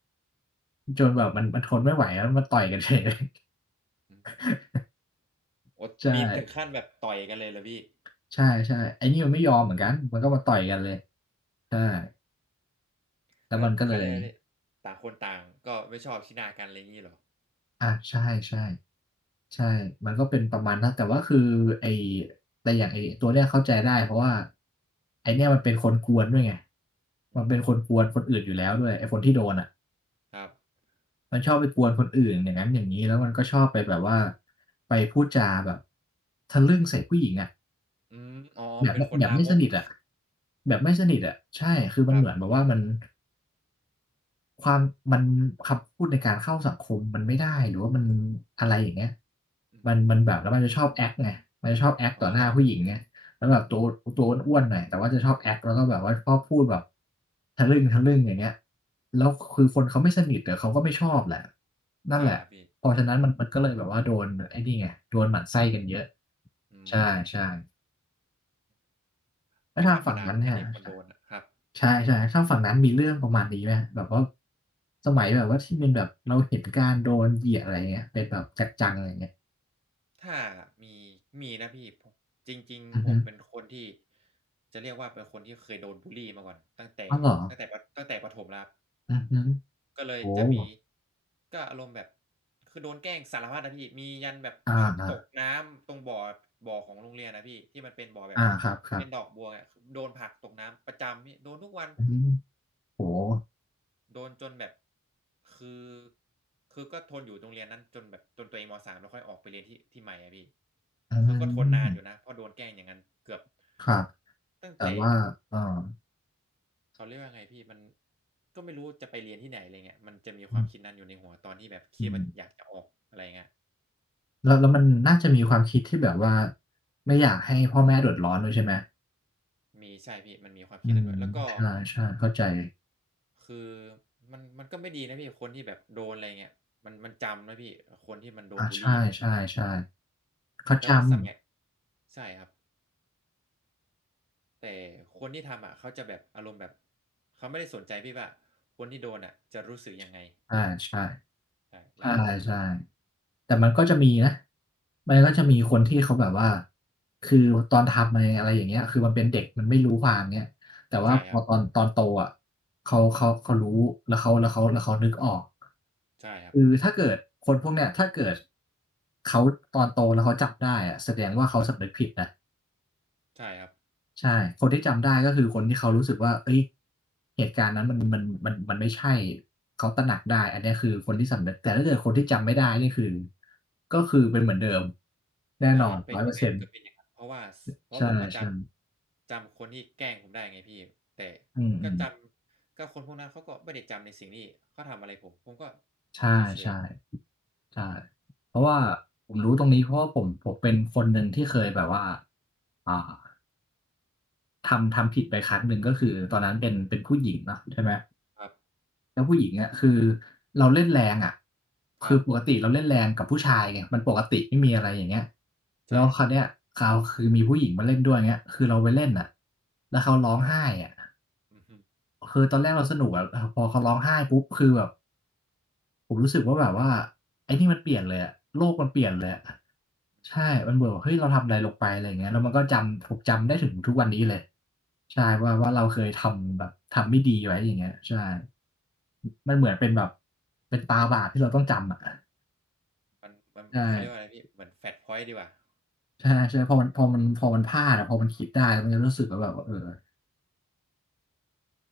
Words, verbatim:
จนแบบมัน มันทนไม่ไหว แล้วมาต่อยกัน เฉยเลย อืม โอ้ ใชมีถึง่ ขั้นแบบต่อยกันเลยเหรอพี่? ใช่ ๆ ไอ้นี่มันไม่ยอมเหมือนกัน มันก็มาต่อยกันเลย ใช่ แล้วก็ เขมันก็เลาเรียกย อะไรพี่ ต่างคนต่างก็ไม่ชอบขี้หน้ากัน อะไรงี้เหรอ? อา ใช่ ๆ ใช่ มันก็เป็นประมาณนั้น แต่ว่าคือไอ้ แต่อย่างไอ้ตัวเนี้ยเข้าใจได้ เพราะว่าไอ้เนี่ยมันเป็นคนกวนด้วยไง มันเป็นคนกวนคนอื่นอยู่แล้วด้วย ไอ้คนที่โดนอะ ครับ มันชอบไปกวนคนอื่น อย่างงั้นอย่างงี้ แล้วมันก็ชอบไปแบบว่า ไปพูดจาแบบทะลึ่งใส่ผู้หญิงอะ อืม อ๋อ แบบ ม แบบไม่เป็นคนลามก สนิทอะ แบบไม่สนิทอะ ใช่ คือมคันรเหับ มือนแบบว่ามัน ความ มัน คำพูดในการเข้าสังคมมันไม่ได้ หรือว่ามัน อะไรอย่างเงี้ย มัน มันแบบ แล้วมันจะชอบ act ไง มันจะชอบ act ต่อหน้าผู้หญิงไง แล้วแบบตัว ตัวอ้วน ๆ หน่อย แต่ว่าจะชอบ act แล้วก็แบบว่าชอบพูดแบบทะลึ่ง ๆ อย่างเงี้ย แล้วคือคนเขาไม่สนิทอะเขาก็ไม่ชอบแหละ นั่นใช่แหละ ครับพี่ เพราะฉะนั้นมัน มันก็เลยแบบว่าโดนไอ้นี่ไง โดนหมั่นไส้กันเยอะ อืใม ช่ ๆ แลเป้็นธรรมดวนทางฝั่งานั้นเนเหมือนี่ย นกันที่คนโดนอะ ครับ ใช่ ๆ ทางฝั่งนั้นมีเรื่องประมาณนี้ไหม? แบบว่า สมัยแบบว่าที่มันแบบเราเห็นการโดนเหยียด อะไรอย่างเงี้ย เป็นแบบจัง ๆ อะไรอย่างเงี้ย ถ้ามี มีนะพี่ ผม จริง ๆ ผอือฮึ มเป็นคนที่ จะเรียกว่าเป็นคนที่เคยโดนบุลลีมาก่อน ตั้งแต่ อ้าว เหรอ? ตั้งแต่ ป ตั้งแต่ประถมแล้วครับ อือฮึ ก็เลยโอ้จะมี โฮ ก็อารมณ์แบบ คือโดนแกล้งสารพัดอะพี่ มียันแบบอผลักา ๆ ตกน้ำตรงบ่อ บ่อของโรงเรียนอะพี่ ที่มันเป็นบ่อแบอบ า ครเปั็นบ ๆ ดอกบัวอะ โดนผลักตกน้ำประจำพี่ โดนทุกวัน อืม โอ้โฮ โดนจนแบบ คือ คือก็ทนอยู่โรงเรียนนั้นจนแบบ จนตัวเอง ม. สาม แล้วค่อยออกไปเรียนที่ ที่ใหม่อะพี่ อืคือก็ทนนานอยูม ่นะ เพราะโดนแกล้งอย่างงั้น เกือบ ครับ ตั้งแตแต่่ ว่า เอ่อ เขาเรียกว่าไงพี่ มัน ก็ไม่รู้จะไปเรียนที่ไหน อะไรเงี้ย มันจะมีคอืม วามคิดนั้นอยู่ในหัวตอนที่แบบคอืิดว่าม อยากจะออก อะไรเงี้ย แล้ว แล้วมันน่าจะมีความคิดที่แบบว่า ไม่อยากให้พ่อแม่เดือดร้อนด้วยใช่ไหม? มี ใช่พี่ มันมีความอคืิดนั้นม ด้วย แล้วก็ ใช่ ๆ เข้าใจ คือมัน มันก็ไม่ดีนะพี่ คนที่แบบโดน อะไรเงี้ย มัน มันจำนะพี่ คนที่มันโดอนา บุลใชลีอะ ่ ๆ ๆ เขาแลจ้วสมัย ำ ใช่ครับ แต่คนที่ทำอะเขาจะแบบ อารมณ์แบบ เขาไม่ได้สนใจพี่ว่า คนที่โดนอะจะรู้สึกยังไง อา ใช่ ใช่ แใล้ว ช่ ๆ แต่มันก็จะมีนะ มันก็จะมีคนที่เขาแบบว่า คือตอนทำ อะไร อะไรอย่างเงี้ย คือมันเป็นเด็กมันไม่รู้ความ เงี้ย แต่วใ่ชา่ครพอับ ตอน ตอนโตอะ เขา เขา เขารู้ แล้วเขา แล้วเขา แล้วเขานึกออก ใช่ครับ คือถ้าเกิดคนพวกเนี้ย ถ้าเกิดเขาตอนโตแล้วเขาจับได้อะ แสดงว่าเขาสำนึกผิดนะ ใช่ครับ ใช่ คนที่จำได้ ก็คือคนที่เขารู้สึกว่า เฮ้ย เหตุการณ์นั้นมัน มัน มัน มันไม่ใช่ เขาตระหนักได้ อันเนี้ยคือคนที่สำนึก แต่ถ้าเกิดคนที่จำไม่ได้นี่คือ ก็คือเป็นเหมือนเดิม แน่นอน รเป็น ้อยเปอร์เปเซ็็น นต์ ก็เป็นอย่างงั้น เพราะว่า ส เพราใะผมอะจช่ ๆ ำ จำคนที่แกล้งผมได้ไงพี่ แต่อืก็ม จๆ ำ ก็คนพวกนั้นเขาก็ไม่ได้จำในสิ่งที่เขาทำอะไรผม ผมก็ใช่ เฉย ๆ ๆ ใช่ เพราะว่าผมรู้ตรงนี้ เพราะว่าผม ผมเป็นคนหนึ่งที่เคยแบบว่า อ่า ทำ ทำผิดไปครั้งหนึ่ง ก็คือตอนนั้นเป็น เป็นผู้หญิงเนาะ ใช่ไหม ครับ แล้วผู้หญิงอะ คือเราเล่นแรงอะ คครือับ ปกติเราเล่นแรงกับผู้ชายไง มันปกติไม่มีอะไร อย่างเงี้ย ใชแล้ว่ คราวเนี้ย คราว คือมีผู้หญิงมาเล่นด้วย เงี้ย คือเราไปเล่นน่ะ แล้วเขาร้องไห้อะ อือฮึ คือตอนแรกเราสนุกอะ อา พอเขาร้องไห้ปุ๊บ คือแบบ ผมรู้สึกว่าแบบว่า ไอ้นี่มันเปลี่ยนเลยอะ โลกมันเปลี่ยนเลยอะ ใช่ มันเหมือนแบบ เฮ้ย เราทำอะไรลงไป อะไรอย่างเงี้ย แล้วมันก็จำ ผมจำได้ถึงทุกวันนี้เลย ใช่ ว่า ว่าเราเคยทำแบบ ทำไม่ดีไว้ อย่างเงี้ย ใช่ มันเหมือนเป็นแบบ เป็นตราบาปที่เราต้องจำอะ มัน มัน ใชเขาเรียก่ ว่าอะไรพี่ เหมือน Flash point ดีกว่า ใช่ ๆ พอมัน พอมัน พอมันพลาดอะ พอมันคิดได้ มันจะรู้สึกว่าแบบว่า เออ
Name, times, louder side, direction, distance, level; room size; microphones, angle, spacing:
voice 1, 0.9-3.3 4.2-4.8 6.0-6.4 8.3-11.0 11.7-12.1 13.5-14.2 17.8-18.8 19.6-22.3 22.6-24.5 25.2-26.6 27.3-29.7 31.3-34.3 34.9-35.8 36.5-37.5 38.8-39.8 40.7-43.0 44.6-49.1 49.8-56.8 57.6-58.5 59.1-61.5 62.0-62.4 62.8-66.1 66.9-67.6 69.8-70.7 71.8-74.3 75.0-79.3 82.9-83.2 87.1-87.5 89.1-89.6 90.2-90.7 94.7-95.1 98.4-99.0 102.0-102.4 103.0-103.4 111.1-112.0 113.8-114.1 114.8-115.9 120.5-120.7 122.0-122.3 124.4-126.5 127.1-128.8 130.8-132.7 138.6-139.9 140.7-141.3 150.5-151.2 152.0-152.9 153.5-154.4 155.1-156.6 157.2-162.3 162.9-165.4 166.5-167.2 167.5-168.4 169.2-172.3 174.2-176.7 177.4-179.4 179.8-183.3 183.9-184.9 185.6-186.7 188.0-188.6 191.6-192.1 196.1-196.9 197.8-198.1 198.5-199.0 199.3-202.2 202.9-203.2 204.6-208.0 209.2-210.3 210.5-211.3 212.0-215.3 215.9-216.5 216.8-219.3 219.9-221.1 222.2-224.9 226.1-227.1 227.5-229.5 230.2-234.4 235.2-238.5 239.2-240.1 240.7-242.2 243.7-244.1 246.2-250.0, left 2 dB, 20° left, 0.6 m, -24 dB
voice 2, 5.8-7.9 13.6-14.3 14.8-17.2 27.3-27.5 30.3-30.6 38.1-39.6 42.1-42.2 49.7-49.9 52.2-52.6 62.2-62.7 66.7-67.1 69.9-71.5 80.2-81.9 82.5-84.0 84.7-87.2 87.6-88.7 90.0-90.8 91.5-92.1 92.7-98.4 99.0-102.0 104.1-104.7 105.4-106.1 106.7-110.5 111.2-113.4 114.6-115.2 117.0-117.9 118.5-123.5 129.7-131.7 133.4-136.5 136.8-139.0 140.8-141.3 142.1-142.5 144.6-146.7 147.4-148.4 148.8-150.3 151.7-152.1 161.1-161.4 166.2-166.5 173.4-173.7 185.7-186.5 186.7-186.9 187.2-188.5 189.3-190.9 191.2-191.4 191.8-192.3 192.8-195.8 196.5-196.7 208.4-208.5 212.0-212.2 215.9-216.1 220.4-220.5 221.5-221.8 243.2-245.6, right 2 dB, 25° right, 1.0 m, -41 dB
7.5 x 5.1 x 2.9 m
head